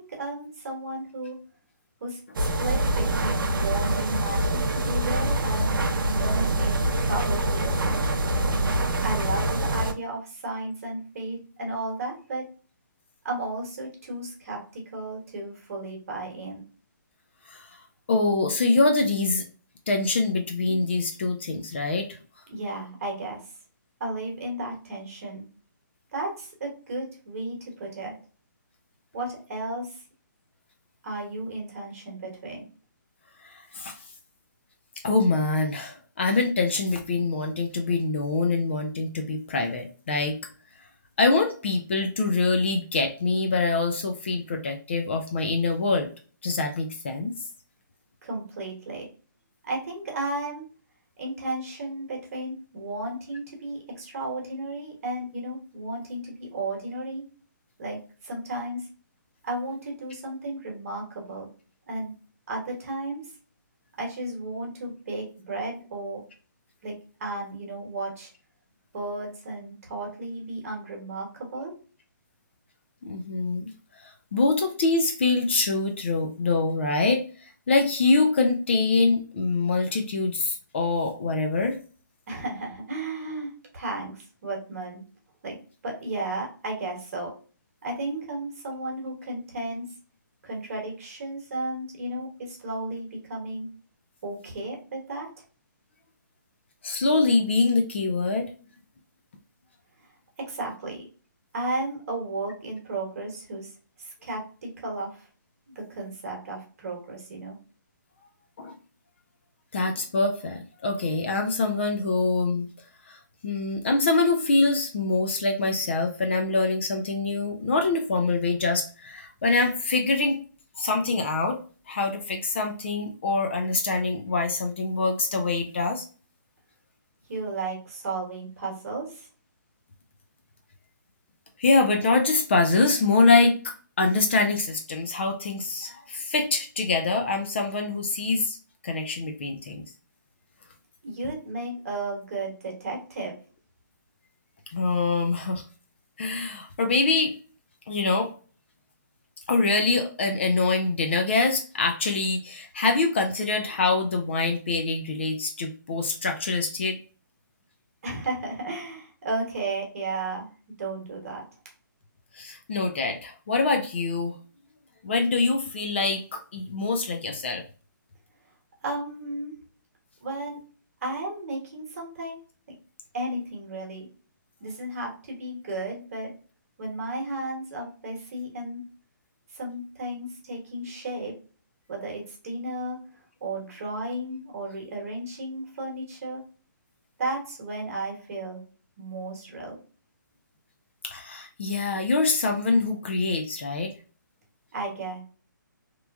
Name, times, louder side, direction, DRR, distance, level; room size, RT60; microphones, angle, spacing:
voice 1, 0.0-1.4 2.0-5.8 6.1-6.8 7.0-8.0 8.4-8.6 9.0-12.4 13.2-16.6 22.5-23.4 24.0-25.5 26.1-28.2 29.1-30.0 31.0-32.7 48.2-49.1 49.6-50.6 51.2-57.2 57.8-58.9 59.4-61.5 61.9-62.1 62.5-63.2 64.0-66.2 66.8-66.9 67.2-68.3 68.9-71.7 82.3-85.0 85.4-85.6 85.8-87.3 87.8-89.9 90.4-93.7 94.2-95.3 100.4-101.1 101.5-103.7 104.0-105.3 105.7-107.6 127.3-129.3 141.0-143.4 158.0-160.5 160.8-161.4 168.8-169.5 170.2-170.6 171.0-172.4 173.1-174.1 174.6-176.3 176.8-178.8 179.5-181.3 181.9-183.0 183.4-186.4 187.2-188.6 189.0-189.8 194.7-195.2, right 2 dB, 45° right, 0 dB, 1.2 m, -34 dB
sound 1, 2.3-9.9, right 1 dB, 85° right, 0.5 m, -25 dB
voice 2, 18.1-19.4 19.9-22.1 33.4-33.9 35.0-40.4 41.2-46.1 46.4-47.3 73.0-73.7 74.0-81.8 96.8-98.5 108.6-108.8 109.7-112.7 113.1-120.4 120.8-121.6 121.9-126.0 131.6-138.6 138.8-139.8 144.7-145.6 146.2-147.4 147.9-148.3 149.5-157.0 162.3-164.3 165.0-167.6 191.0-193.9, left 3 dB, 35° left, 4 dB, 0.4 m, -24 dB
3.0 x 2.1 x 2.3 m, 0.38 s
hypercardioid pair, 170°, 11 cm